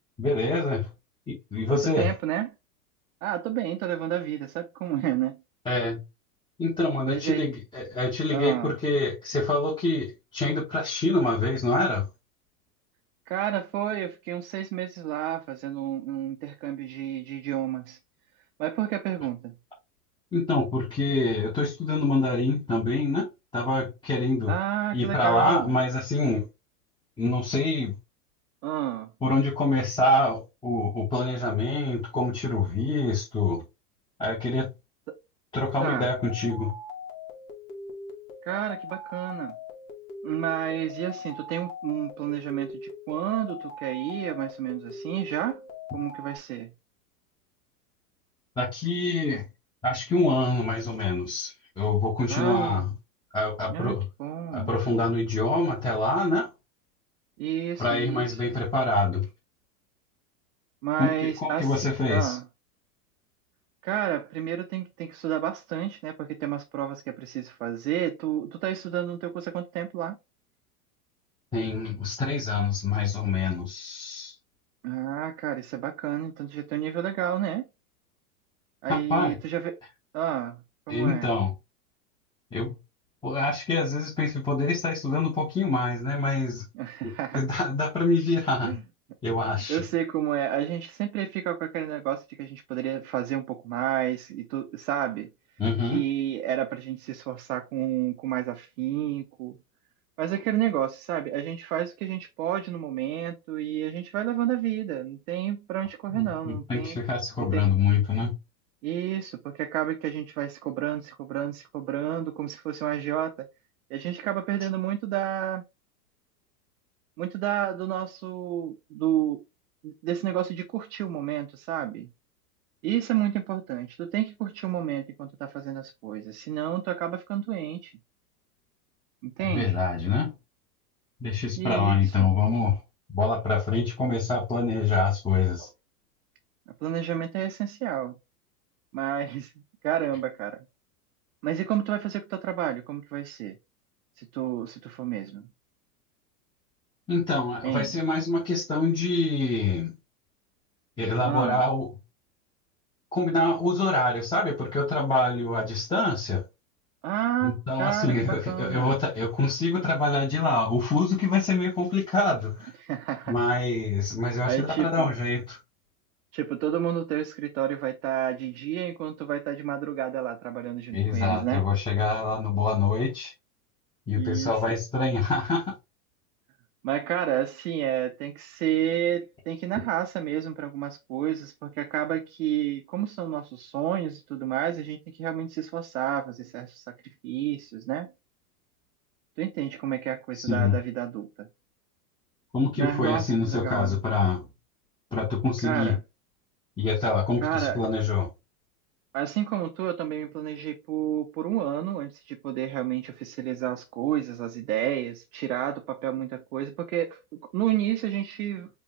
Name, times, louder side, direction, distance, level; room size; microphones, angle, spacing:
voice 1, 0.2-0.9 1.3-2.1 5.7-6.0 6.6-12.1 20.3-23.3 23.5-24.5 24.9-26.4 27.2-28.0 29.2-33.6 34.2-34.7 35.5-36.7 48.6-49.4 49.8-52.8 53.3-54.0 54.5-56.5 57.8-59.3 61.0-62.4 71.5-74.3 78.9-79.4 80.9-81.5 82.5-82.8 83.2-86.6 87.0-88.8 89.2-89.8 95.6-96.0 106.1-108.4 129.4-130.3 131.2-132.8 133.1-135.7 147.1-149.9 151.0-151.9 153.1-156.4 157.4-162.7 163.3-165.6 170.9-173.3 174.1-175.7 190.3-190.8 192.5-194.5 195.1-195.9 196.8-198.3, left 3 dB, 10° left, 0.9 m, -26 dB
voice 2, 1.7-2.5 3.2-5.4 7.1-7.4 8.3-8.8 13.3-18.0 18.6-19.5 24.5-25.7 28.6-29.1 35.1-35.2 35.8-36.1 38.4-39.5 40.2-45.6 45.9-46.7 52.3-52.8 53.7-54.7 57.4-58.5 60.8-62.4 63.8-70.2 74.8-77.6 78.8-79.7 80.1-80.6 80.9-81.3 86.8-87.4 88.6-88.8 89.4-95.3 95.8-99.6 100.2-107.0 107.5-107.6 108.8-113.5 113.9-115.6 117.2-119.4 119.8-122.1 122.8-127.9 129.2-129.7 131.6-132.3 136.8-138.1 138.9-139.5 139.8-140.6 141.4-143.6 144.2-145.5 147.6-147.9 151.2-151.6 157.0-159.0 162.8-163.4 164.4-165.1 166.3-171.6 174.1-174.8 176.8-188.1 189.4-191.5 192.8-194.0 195.6-196.0 197.4-197.8 199.1-208.7, right 12 dB, 65° right, 0.8 m, -30 dB
sound 1, 35.5-46.4, left 3 dB, 60° left, 1.4 m, -41 dB
5.3 x 2.3 x 3.0 m
supercardioid pair, 130°, 44 cm